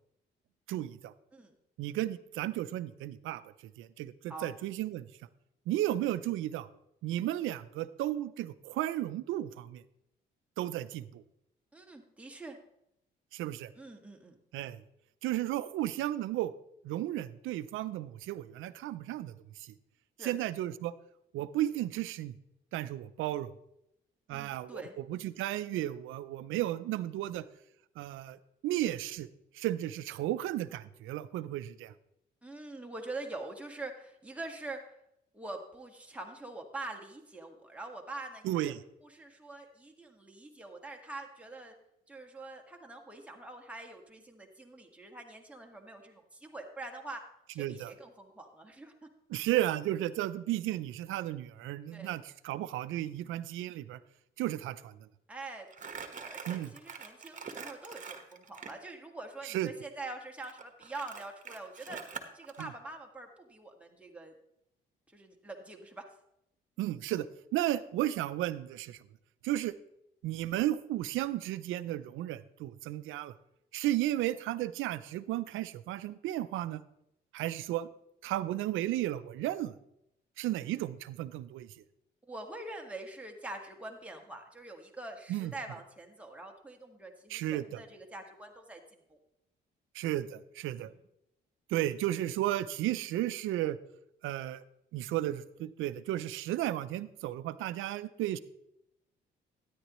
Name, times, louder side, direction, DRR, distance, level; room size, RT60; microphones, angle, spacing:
voice 1, 0.7-1.1 1.8-3.4 3.8-5.1 5.7-6.7 7.0-9.8 10.6-11.2 13.3-13.7 14.5-14.8 15.2-16.5 16.8-19.3 19.6-19.7 20.2-20.9 21.3-22.3 22.7-23.5 24.3-24.8 25.1-27.4 28.0-28.4 28.6-29.3 29.5-31.9 38.4-38.8 47.6-47.9 49.3-54.0 54.4-55.1 56.5-56.7 59.4-59.7 62.6-62.7 66.8-69.0 69.4-69.7 70.2-73.3 73.7-76.8 77.3-77.9 78.2-79.7 80.4-81.7 85.3-85.5 87.3-87.8 89.9-90.9 91.7-93.8 94.2-94.6 94.9-98.4, right 14 dB, 90° right, 14 dB, 0.5 m, -34 dB
voice 2, 11.7-12.6 13.8-14.4 20.2-20.4 24.3-25.0 32.4-35.0 35.3-38.7 39.0-41.7 42.1-47.2 47.5-48.9 51.9-52.2 55.3-62.0 62.3-64.3 65.1-66.1 82.2-89.2 90.8-91.0, right 2 dB, 5° right, 1 dB, 1.7 m, -45 dB
Crumpling crinkling, 55.7-58.8 60.4-62.7, right 6 dB, 40° right, 1.4 m, -44 dB
13.0 x 10.0 x 3.1 m, 0.80 s
cardioid pair, 90°, 20 cm